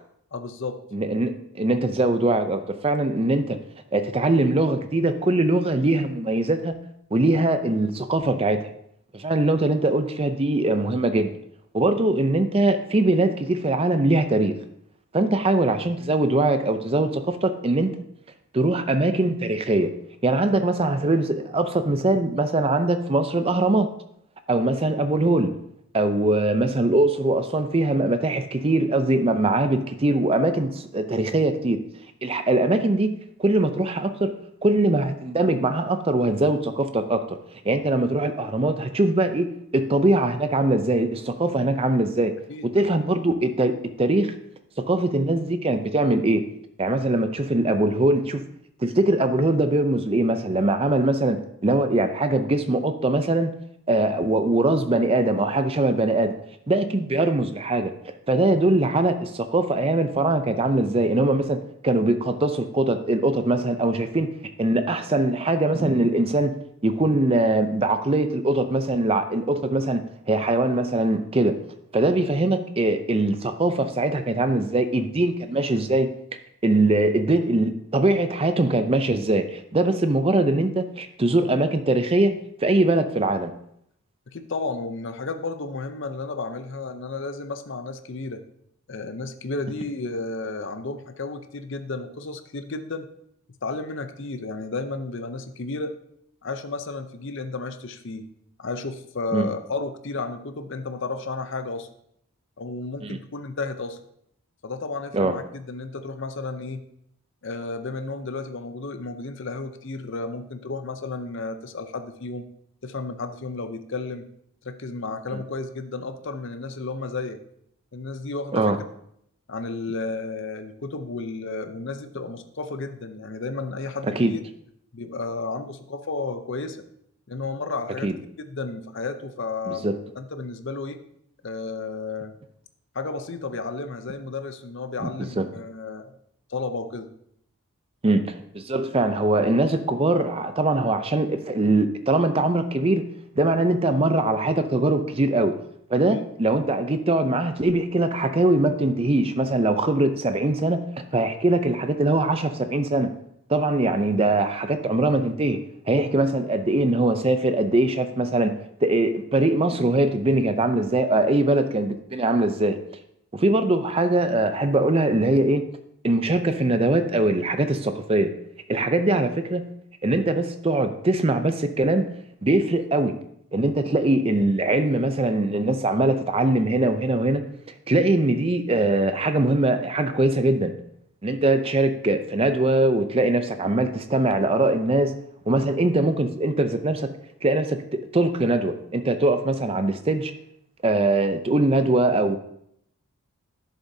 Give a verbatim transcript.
آه بالضبط. إن إن إن أنت تزوّد وعيك أكتر، فعلًا إن أنت آآ تتعلّم لغة جديدة، كل لغة ليها مميزاتها وليها الثقافة بتاعتها، ففعلًا النقطة اللي أنت قُلت فيها دي مهمة جدًا، وبرضه إن أنت في بلاد كتير في العالم ليها تاريخ، فأنت حاول عشان تزوّد وعيك أو تزوّد ثقافتك إن أنت تروح أماكن تاريخية، يعني عندك مثلًا على سبيل المث أبسط مثال مثلًا عندك في مصر الأهرامات، أو مثلًا أبو الهول، أو مثلًا الأقصر وأسوان فيها م متاحف كتير قصدي م معابد كتير وأماكن س تاريخية كتير، الح الأماكن دي كل ما تروحها أكتر، كل ما هتندمج معاها أكتر وهتزوّد ثقافتك أكتر، يعني أنت لمّا تروح الأهرامات هتشوف بقى إيه، الطبيعة هناك عاملة إزاي، الثقافة هناك عاملة إزاي، أكيد. وتفهم برضه الت التاريخ ثقافة الناس دي كانت بتعمل إيه، يعني مثلًا لمّا تشوف ال أبو الهول تشوف تفتكر أبو الهول ده بيرمز لإيه مثلًا، لمّا عمل مثلًا اللي هو يعني حاجة بجسم قطة مثلًا آآ و وراس بني آدم أو حاجة شبه البني آدم، ده أكيد بيرمز لحاجة، فده يدل على الثقافة أيام الفراعنة كانت عاملة إزاي، إن هم مثلًا كانوا بيقدّسوا القطط القطط مثلًا أو شايفين إن أحسن حاجة مثلًا إن الإنسان يكون آه، بعقلية القطط مثلًا الع القطط مثلًا هي حيوان مثلًا كده، فده بيفهّمك آآ الثقافة في ساعتها كانت عاملة إزاي، الدين كان ماشي إزاي، ال الد ال طبيعة حياتهم كانت ماشية إزاي، ده بس بمجرد إن أنت تزور أماكن تاريخية في أي بلد في العالم. أكيد طبعًا، ومن الحاجات برضه مهمة اللي أنا باعملها إن أنا لازم أسمع ناس كبيرة، آآ الناس الكبيرة دي آآ عندهم حكاوي كتير جدًا وقصص كتير جدًا بتتعلم منها كتير، يعني دايمًا بيبقى الناس الكبيرة عاشوا مثلًا في جيل أنت ما عِشتش فيه، عاشوا في إمم، آه، قروا كتير عن كُتب أنت ما تعرفش عنها حاجة أصلًا، أو ممكن إمم، تكون انتهت أصلًا، فده طبعًا هيفرق معاك آه، جدًا إن أنت تروح مثلًا إيه، آآ بما إنهم دلوقتي بقوا موجودو موجودين في القهاوي كتير، آه، ممكن تروح مثلًا آه، تسأل حد فيهم، تفهم من حد فيهم لو بيتكلم، تركّز مع كلامه إمم، كويس جدًا أكتر من الناس اللي هم زيّك، الناس دي واخدة فكرة آه، عن ال آه، الكتب وال والناس دي بتبقى مثقفة جدًا، يعني دايمًا أي حد كبير أكيد، بيبقى عنده ثقافة كويسة، لإن هو مَر على حاجات كتير أكيد، جدًا في حياته، بالضبط، فأنت بالنسبة له إيه، آآ حاجة بسيطة بيعلّمها، زي المدرس إن هو بيعلّم بالضبط. آه، طلبة وكده. إمم، بالضبط فعلًا، هو الناس الكبار ع طبعًا هو عشان ف ال طالما أنت عمرك كبير، ده معناه إن أنت مَر على حياتك تجارب كتير أوي، فده أكيد. لو أنت جيت تقعد معاه هتلاقيه بيحكي لك حكاوي ما بتنتهيش، مثلًا لو خبرة سبعين سنة فهيحكي لك الحاجات اللي هو عاشها في سبعين سنة، طبعًا يعني ده حاجات عمرها ما تنتهي، هيحكي مثلًا قد إيه إن هو سافر، قد إيه شاف مثلًا ت آآ طريق مصر وهي بتتبني كانت عاملة إزاي، آآ أي بلد كانت بتتبني عاملة إزاي. وفي برضه حاجة آآ أحب أقولها اللي هي إيه، المشاركة في الندوات أو الحاجات الثقافية. الحاجات دي على فكرة إن أنت بس تقعد تسمع بس الكلام بيفرق أوي، إن أنت تلاقي العلم مثلًا الناس عمّالة تتعلم هنا وهنا وهنا، تلاقي إن دي آآ حاجة مهمة حاجة كويسة جدًا، إن أنت تشارك في ندوة وتلاقي نفسك عمّال تستمع لآراء الناس، ومثلًا أنت ممكن أنت بذات نفسك تلاقي نفسك ت تلقي ندوة، أنت تقف مثلًا على الstage آآ تقول ندوة أو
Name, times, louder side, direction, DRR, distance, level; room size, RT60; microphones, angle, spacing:
voice 1, 0.3-0.8 42.5-42.8 84.3-88.4 88.9-93.1 93.6-95.9 96.4-98.2 98.6-101.9 102.6-104.0 104.6-106.8 107.4-112.5 112.8-114.3 114.6-117.4 117.9-118.6 119.5-124.4 124.9-126.8 127.3-128.1 128.4-129.9 130.2-131.0 131.4-132.3 132.9-136.1 136.5-137.1 146.1-146.3, left 3 dB, 55° left, 9 dB, 0.6 m, -32 dB
voice 2, 0.9-3.6 3.9-6.7 7.1-8.7 9.1-11.3 11.7-14.5 15.1-17.9 18.5-19.9 20.2-23.9 24.5-25.5 25.9-31.8 32.2-33.1 33.4-34.3 34.6-37.2 37.6-42.3 42.7-44.3 44.9-46.5 46.8-48.4 48.8-53.5 53.9-56.4 56.7-57.9 58.3-61.6 61.8-64.3 64.6-66.5 66.8-70.0 70.3-71.6 71.9-76.1 76.6-82.3 82.6-83.5 99.3-99.5 103.0-103.2 105.1-105.4 115.3-115.4 118.5-118.8 124.2-124.3 128.0-128.1 129.7-130.0 135.4-135.5 138.0-143.0 143.4-145.5 145.9-150.8 151.1-153.1 153.5-155.6 155.9-158.5 158.8-162.8 163.3-165.6 166.0-168.3 168.7-169.7 170.0-172.1 172.4-173.1 173.5-177.4 177.9-180.7 181.2-185.1 185.5-187.1 187.4-190.3 190.8-192.4, right 2 dB, 25° right, 9 dB, 0.5 m, -22 dB
11.0 x 7.0 x 2.7 m, 0.71 s
head